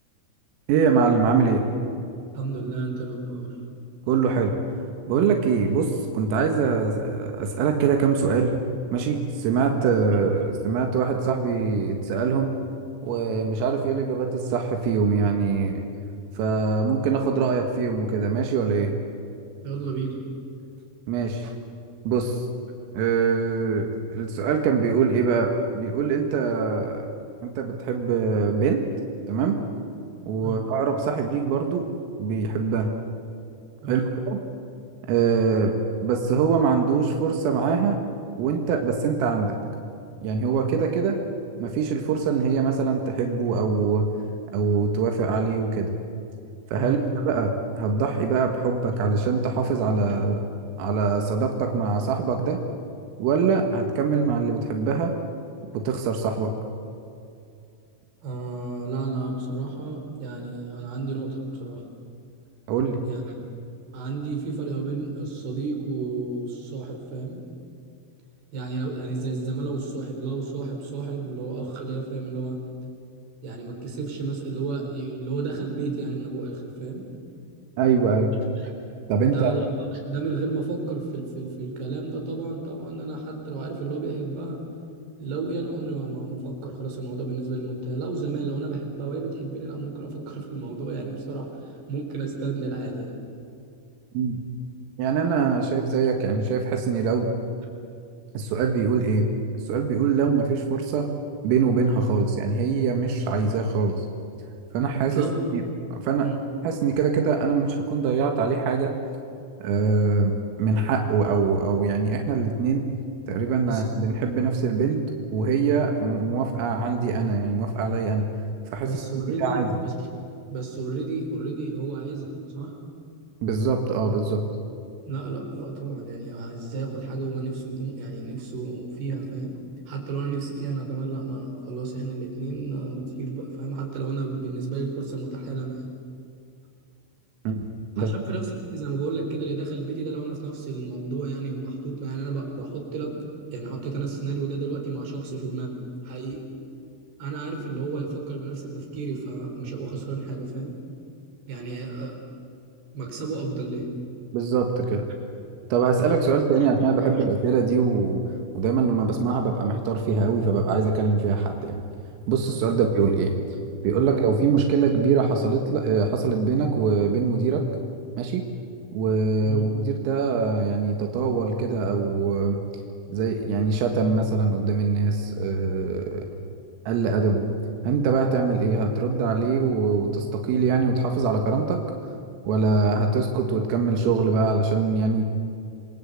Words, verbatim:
ايه يا معلم عامل ايه؟ الحمد لله. انت الاخبار؟ كله حلو. بقول لك ايه، بص كنت عايز أس- اسالك كده كام سؤال. ماشي، سمعت سمعت واحد صاحبي اتسالهم ومش عارف ايه الاجابات الصح فيهم يعني، فممكن اخد رايك فيهم وكده، ماشي ولا ايه؟ يلا بينا. ماشي. بص، أه السؤال كان بيقول ايه بقى، بيقول انت انت بتحب بنت، تمام، اه. واقرب صاحب ليك برضو بيحبها. حلو تمام. كده. آه بس هو ما عندوش فرصة معاها، وانت بس انت عندك. يعني هو كده كده مفيش الفرصة ان هي مثلا تحبه او او توافق عليه وكده. فهل انت امم بقى هتضحي بقى بحبك علشان تحافظ على على صداقتك مع صاحبك ده، ولا هتكمل مع اللي بتحبها وتخسر صاحبك؟ آه لا لا، بصراحة يعني أنا عندي نقطة بصراحة. قول لي. يعني عندي في فرق ما بين الصديق والصاحب، فاهم؟ يعني لو يعني زي الزمالة والصاحب، اللي هو صاحب صاحب اللي هو أخ كده، فاهم؟ اللي هو يعني ما اتكسفش مثلا، اللي هو اللي هو دخل بيتي يعني من أبو آخر، فاهم؟ ايوه ايوه. طب انت. ده ده ده من غير ما أفكر في ال- في, ال- في الكلام ده. طبعا طبعا أنا حتى لو عارف اللي هو بيحبها، لو ايه، انا عمري ما ما ما افكر، خلاص الموضوع بالنسبه لي منتهي. لو زمان لو انا بحبها وهي بتحبني، لا ممكن افكر في الموضوع يعني بصراحه. ممكن استنى عادي يعني. مم. يعني انا شايف زيك، يعني شايف، حاسس اني لو السؤال بيقول ايه، السؤال بيقول لو مفيش فرصة بينه وبينها خالص، يعني هي مش عايزاه خالص، فانا حاسس اه. إني- فانا مم. حاسس ان كده كده انا مش هكون ضيعت عليه حاجة آه، من حقه، او او يعني احنا الاتنين تقريبا بس بنحب نفس البنت، وهي موافقة عندي انا، يعني موافقة عليا انا، فحاسس بس ان هي اوريدي عادي. بس بس اوريدي اوريدي هو عايزها، صح؟ بالظبط، اه بالظبط. لا لا لا طبعا، يعني ازاي اخد حاجه هو نفسه يكون يعني نفسه فيها، فاهم؟ حتى لو انا نفسي فيها انا كمان، لا ما خلاص احنا الاتنين نطير بقى، فاهم؟ حتى لو انا بالنسبه لي الفرصه متاحه لنا يعني. مم. بس عشان في نفس الوقت زي ما بقول لك كده، اللي دخل بيتي ده لو انا في نفس الموضوع يعني ومحطوط معايا، يعني انا ب- بحط لك، يعني حطيت انا السيناريو ده دلوقتي مع شخص في دماغي حقيقي. انا عارف اللي هو هيفكر بنفس تفكيري، فمش هبقى خسران حاجه، فاهم؟ يعني آه، مكسبه افضل ليه. بالظبط كده. طب هسألك سؤال تاني، عشان أنا بحب الأسئلة دي و... ودايما لما بسمعها ببقى محتار فيها قوي، فببقى عايز أكلم فيها حد يعني. بص السؤال ده بيقول إيه، بيقول لك لو في مشكلة كبيرة حصلت ل... آه، حصلت بينك وبين مديرك، ماشي، و... مم. والمدير ده يعني تطاول كده، أو زي يعني شتم مثلا قدام الناس، آه، قل أدبه، أنت بقى تعمل إيه؟ هترد عليه و- وتستقيل يعني وتحافظ على كرامتك، ولا هتسكت وتكمل شغل بقى علشان يعني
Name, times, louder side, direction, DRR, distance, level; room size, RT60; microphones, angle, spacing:
voice 1, 0.7-1.6 4.1-4.6 5.1-8.5 8.9-12.5 13.0-15.8 16.4-18.9 21.1-21.5 22.1-22.5 22.9-27.0 27.4-28.8 29.3-29.6 30.2-31.9 32.2-32.9 33.9-34.0 34.3-34.4 35.1-35.7 36.0-38.0 38.4-39.5 40.2-41.2 41.6-44.1 44.5-45.9 46.7-47.0 47.3-50.4 50.8-52.6 53.2-55.1 55.7-56.5 62.7-63.0 77.8-78.3 79.1-79.6 94.1-94.4 95.0-97.3 98.4-99.3 99.7-101.1 101.4-104.1 104.7-105.6 105.9-106.3 106.6-108.9 109.6-112.9 113.3-115.0 115.3-118.3 118.7-119.0 119.4-119.7 123.4-124.4 137.5-137.7 138.0-138.1 154.3-155.1 155.7-158.2 158.6-161.8 162.3-163.4 163.8-167.7 168.2-168.4 168.9-172.6 173.1-176.3 176.9-177.5 177.8-181.8 182.5-185.3, right 5 dB, 90° right, 3 dB, 4.4 m, -23 dB
voice 2, 2.3-3.5 19.6-20.2 30.4-30.7 33.8-34.2 46.8-47.0 58.2-61.8 63.1-63.2 63.9-67.4 68.5-72.6 73.4-77.0 79.2-79.6 80.0-84.6 85.2-91.5 91.9-93.1 105.1-105.5 106.2-106.4 113.7-113.8 118.8-119.9 120.5-122.7 125.1-129.5 129.9-135.9 138.0-143.2 143.5-145.8 146.0-146.4 147.2-150.8 151.5-152.1 152.9-153.9 162.7-162.8 164.0-164.2 169.4-169.7, right 3 dB, 55° right, 2 dB, 6.1 m, -31 dB
27.5 x 23.5 x 8.3 m, 2.5 s
omnidirectional pair, 5.8 m